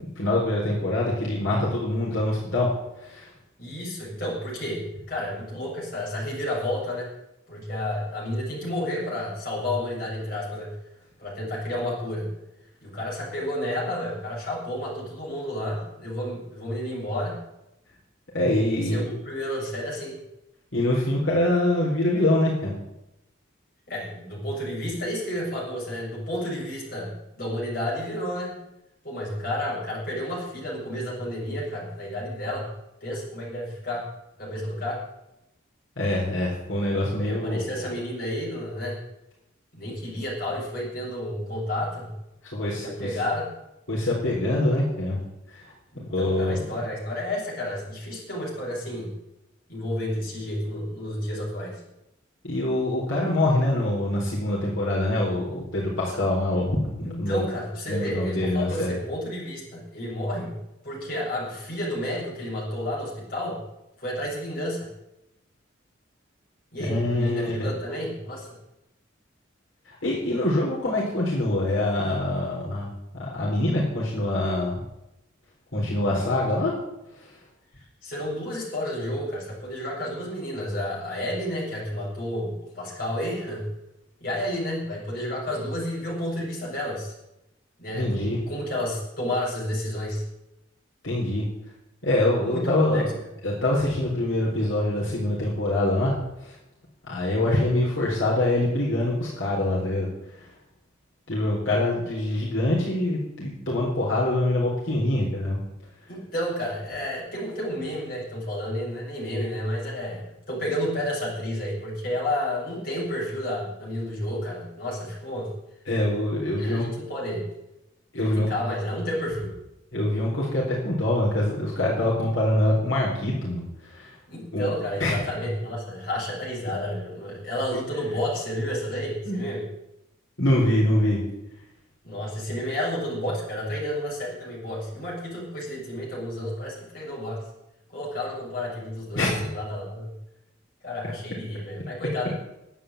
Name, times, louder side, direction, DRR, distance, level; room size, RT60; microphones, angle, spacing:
voice 1, 0.2-2.7 3.0-3.3 18.3-19.0 20.7-22.7 36.0-37.8 42.5-43.2 43.9-45.2 45.5-45.7 46.1-46.8 52.4-57.4 57.9-59.0 66.8-67.8 69.8-74.7 75.7-76.7 77.2-77.4 87.9-88.4 91.0-91.4 92.0-93.1 93.4-96.6 97.1-100.1 100.3-100.6 101.3-105.6 115.9-116.9 118.1-118.5 119.9-124.2 124.5-124.7 125.0-125.2 129.3-129.4 130.4-131.2 139.1-139.5, left 1 dB, 75° left, -5 dB, 4.2 m, -25 dB
voice 2, 3.6-7.1 7.5-10.7 11.2-12.3 12.8-17.4 18.6-20.2 23.9-28.5 29.0-32.7 33.0-34.1 34.4-35.0 37.2-39.0 39.7-42.1 42.8-43.5 45.9-49.1 49.7-51.8 57.0-60.5 60.8-63.6 64.0-64.9 66.7-68.5 78.0-83.7 84.2-87.1 87.8-90.2 92.4-93.0 106.1-115.5 116.5-117.5 118.2-119.5 124.3-129.6 132.0-137.4 137.9-140.1 140.8-142.3, left 1 dB, 45° left, -5 dB, 7.1 m, -31 dB
11.5 x 9.3 x 9.7 m, 0.89 s
head